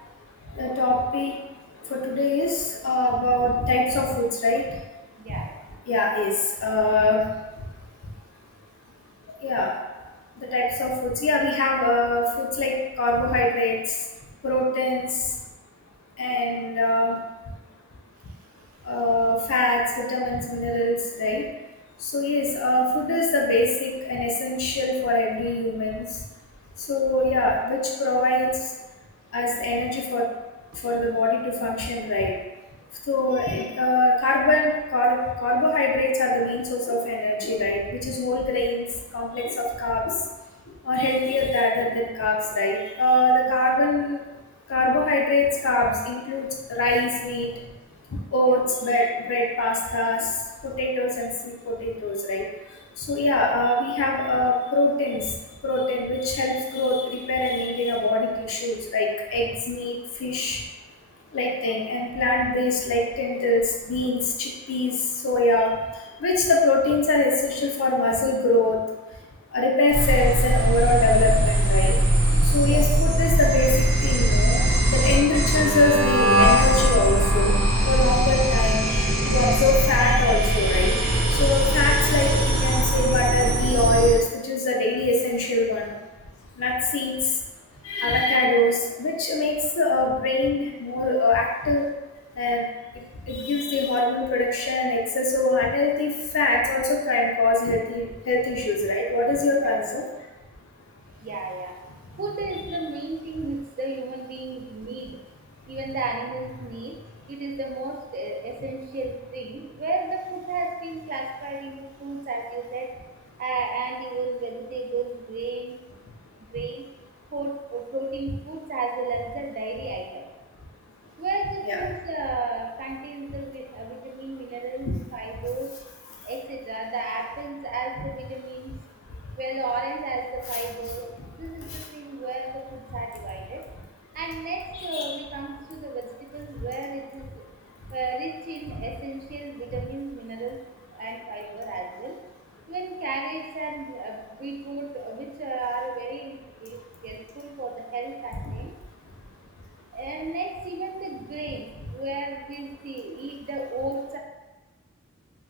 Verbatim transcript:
The topic for today is uh, about types of foods, right? Yeah. Yeah, is uh, yeah, the types of foods. Yeah, we have uh, foods like carbohydrates, proteins, and uh, uh, fats, vitamins, minerals, right? So yes, uh, food is the basic and essential for every humans. So yeah, which provides us energy for for the body to function right. So uh, carbon car- carbohydrates are the main source of energy, right? Which is whole grains, complex of carbs, or healthier rather than carbs, right? Uh, the carbon carbohydrates, carbs includes rice, wheat, oats, bread, bread, pastas, potatoes, and sweet potatoes, right? So yeah, uh, we have uh, proteins, protein which helps growth, repair, and maintain our body tissues like eggs, meat, fish, like thing, and plant-based like lentils, beans, chickpeas, soya, which the proteins are essential for muscle growth, uh, repair cells, and overall development, right? So yes, food is the basic thing, you know, that enriches us the energy also for longer time. We observe fat also, right? So fats like we can say butter, ghee, oils, which is a daily essential one. Nuts, seeds, avocados, which makes the uh, brain more uh, active and it, it gives the hormone production and excess of unhealthy fats also can cause healthy health issues, right? What is your answer? Yeah, yeah. Food is the main thing which the human being need. Even the animals need. It is the most uh, essential thing. Where the food has been classified into foods, as you said, uh, animals, vegetables, grain, grains, food, uh, protein foods, as well as the dairy items. Where the Yeah. foods uh, contains the vi- uh, vitamin, minerals, fibers, et cetera. The apples as the vitamins, where the orange has the fiber. This is the thing where the foods are divided. And next, uh, we comes to the vegetables, where it is uh, rich in essential vitamins, minerals, and fiber as well. When carrots and uh, beetroot, uh, which are very helpful for the health and things. And next, even the grains, where we see eat the oats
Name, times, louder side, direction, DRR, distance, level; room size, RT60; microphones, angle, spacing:
voice 1, 0.5-1.3 1.9-4.6 5.9-6.3 6.6-7.3 9.4-9.7 10.5-13.8 14.4-15.1 16.2-17.2 18.9-21.4 22.0-26.1 26.9-28.5 29.3-30.2 30.8-32.3 33.1-38.9 39.1-40.1 40.9-44.2 44.7-47.5 48.3-50.2 50.6-52.5 53.1-55.2 55.6-60.6 61.3-64.9 65.2-65.7 66.2-68.8 69.5-71.9 72.5-73.7 74.0-74.6 74.9-77.5 77.9-78.9 79.2-80.9 81.4-85.9 86.6-87.1 87.8-91.9 92.4-92.6 93.3-100.0 121.7-121.8 134.9-135.1 138.7-138.8, left 2 dB, 90° left, 0 dB, 0.5 m, -23 dB
voice 2, 5.2-5.6 48.4-48.6 53.1-53.3 72.6-72.8 87.7-87.8 99.5-99.9 101.2-101.7 102.2-105.2 105.7-106.9 107.3-112.9 113.4-115.8 116.5-116.8 117.3-120.3 121.2-125.7 126.2-128.7 129.4-133.6 134.1-137.5 137.9-140.6 140.9-142.2 142.7-148.7 149.9-154.2, right 3 dB, 40° right, 1 dB, 0.3 m, -33 dB
sound 1, 69.9-84.2, right 1 dB, 90° right, 0.7 m, -21 dB
2.2 x 2.1 x 3.7 m, 1.1 s
head